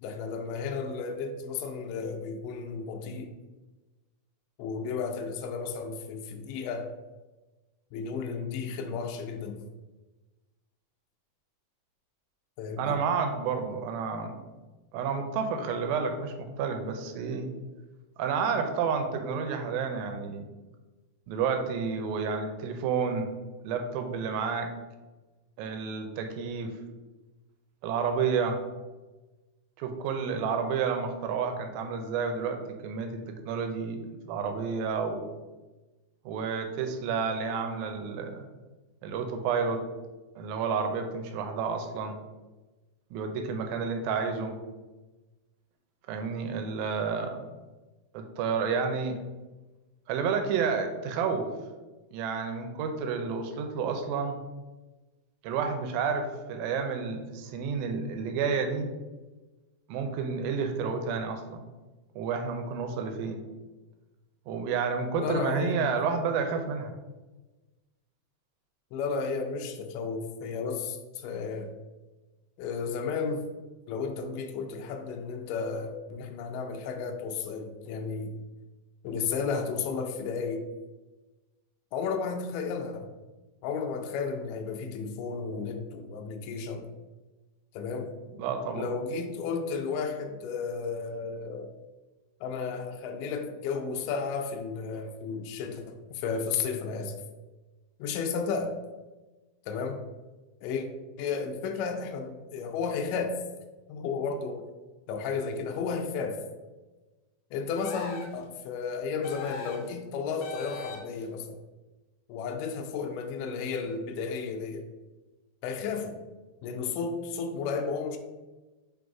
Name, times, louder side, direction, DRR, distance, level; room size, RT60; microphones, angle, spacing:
voice 1, 0.0-3.4 4.6-6.9 7.9-9.6 12.6-13.0 65.2-65.9 68.9-71.7 72.6-73.5 73.9-78.3 79.0-80.6 81.9-83.1 83.6-86.9 87.7-88.1 88.7-91.7 92.4-97.2 98.0-98.7 99.7-100.0 100.6-100.9 101.2-103.4 103.9-104.7 105.1-106.4 107.5-111.6 112.3-114.8 115.6-116.2 116.6-118.2, left 5 dB, 80° left, 4 dB, 1.9 m, -33 dB
voice 2, 12.8-14.4 14.9-17.5 18.2-20.5 21.3-23.3 23.6-24.7 25.6-26.7 27.8-28.6 29.8-33.2 33.5-35.2 36.3-38.5 39.0-39.8 40.4-42.2 43.1-44.6 46.1-47.4 48.1-49.2 50.1-51.5 52.1-54.4 55.4-58.9 59.9-61.7 62.2-63.4 64.5-66.9 88.4-88.9, right 5 dB, 80° right, 6 dB, 2.4 m, -30 dB
sound 1, 107.7-108.4 109.2-109.9 110.4-111.2, left 6 dB, 65° left, 2.0 m, -41 dB
5.4 x 3.9 x 4.6 m, 1.2 s
omnidirectional pair, 4.3 m